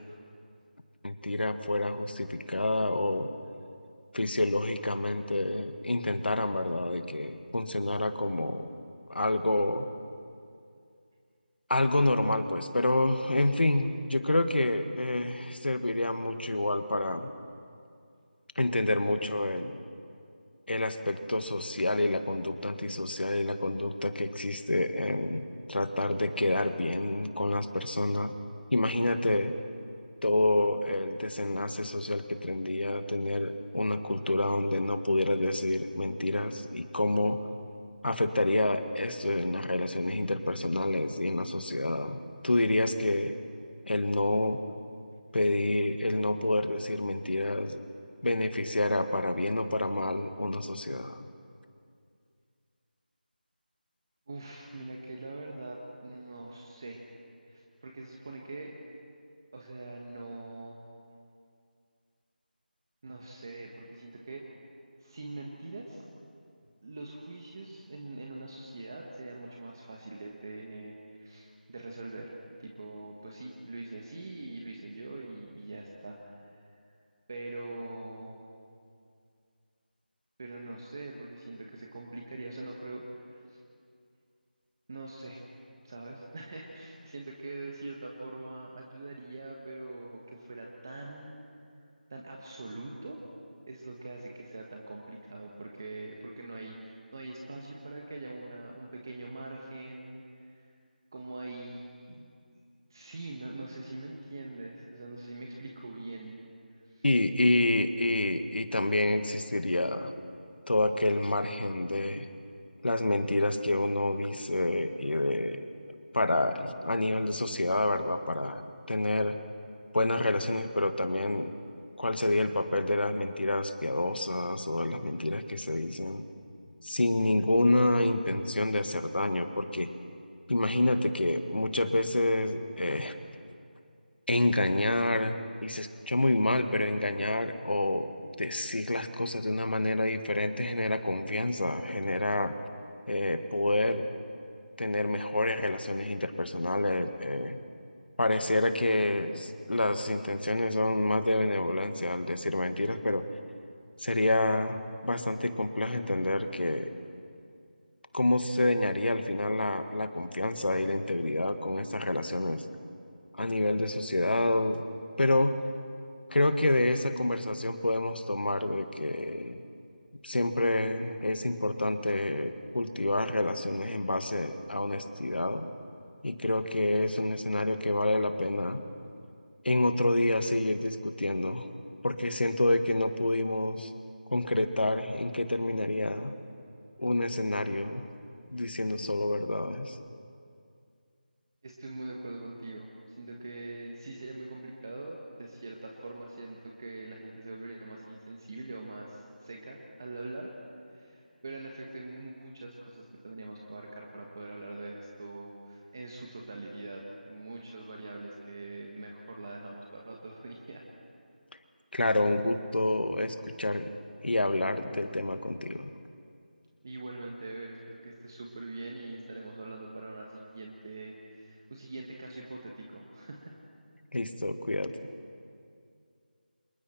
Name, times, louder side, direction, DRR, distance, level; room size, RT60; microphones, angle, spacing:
voice 1, 0.1-0.4 54.3-57.0 57.5-58.7 59.5-60.8 63.0-64.6 65.0-66.1 66.8-72.3 72.6-76.8 77.3-78.4 80.4-83.6 84.9-85.4 85.8-91.3 92.1-93.2 93.7-100.7 101.1-102.3 102.9-106.4 106.7-107.0 191.6-200.5 200.9-210.8 216.8-223.5, right 2 dB, 25° right, -1 dB, 1.4 m, -43 dB
voice 2, 1.0-3.3 4.1-8.7 9.1-9.9 11.7-17.3 18.6-19.8 20.7-25.4 25.7-28.3 28.7-29.5 30.2-37.4 38.0-43.3 43.8-44.6 45.3-47.8 48.2-51.2 107.0-110.1 110.7-112.3 112.8-115.6 116.1-119.4 119.9-121.5 122.0-126.2 126.8-129.9 130.5-133.2 134.3-138.1 138.4-142.5 143.1-144.1 144.8-147.6 148.2-153.2 154.0-156.9 158.1-162.6 163.4-164.8 165.2-165.6 166.3-169.6 170.2-175.7 176.2-178.8 179.6-181.7 182.0-183.9 184.3-186.3 187.0-188.0 188.5-190.0 211.9-213.9 214.2-215.9 224.1-224.9, left 1 dB, 85° left, 8 dB, 1.9 m, -28 dB
30.0 x 27.5 x 4.5 m, 2.3 s
figure-of-eight pair, 180°, 5 cm